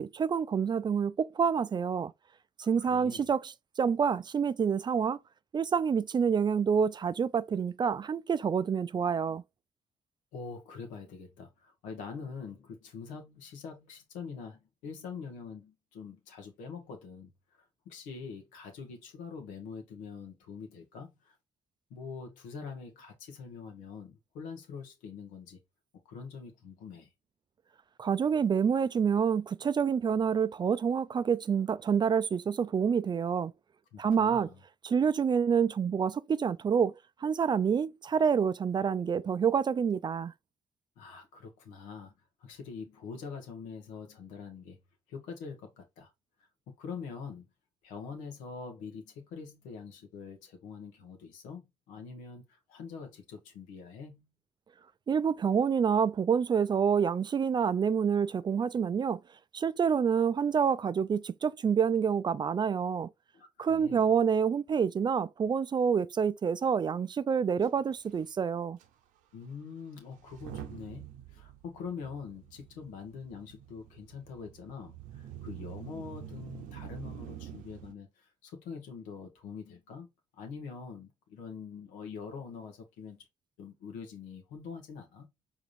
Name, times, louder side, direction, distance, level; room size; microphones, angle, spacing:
voice 1, 0.0-2.1 2.6-5.2 5.5-9.4 28.0-33.5 34.0-34.5 34.8-36.9 37.2-40.3 55.1-59.2 59.5-63.1 63.6-68.8, right 7 dB, 35° right, 0.4 m, -27 dB
voice 2, 2.6-3.3 10.3-21.3 21.9-25.6 26.0-27.1 33.9-34.6 41.0-42.1 42.4-44.8 45.1-46.1 46.7-47.5 47.8-54.3 63.3-64.1 69.3-80.1 80.3-83.2 83.6-85.3, left 5 dB, 90° left, 1.5 m, -44 dB
Motor vehicle (road) / Engine starting / Accelerating revving vroom, 67.6-67.7 67.9-68.2 68.8-68.9 70.2-77.9, right 11 dB, 85° right, 0.7 m, -46 dB
5.0 x 3.5 x 2.7 m
supercardioid pair, 70°, 13 cm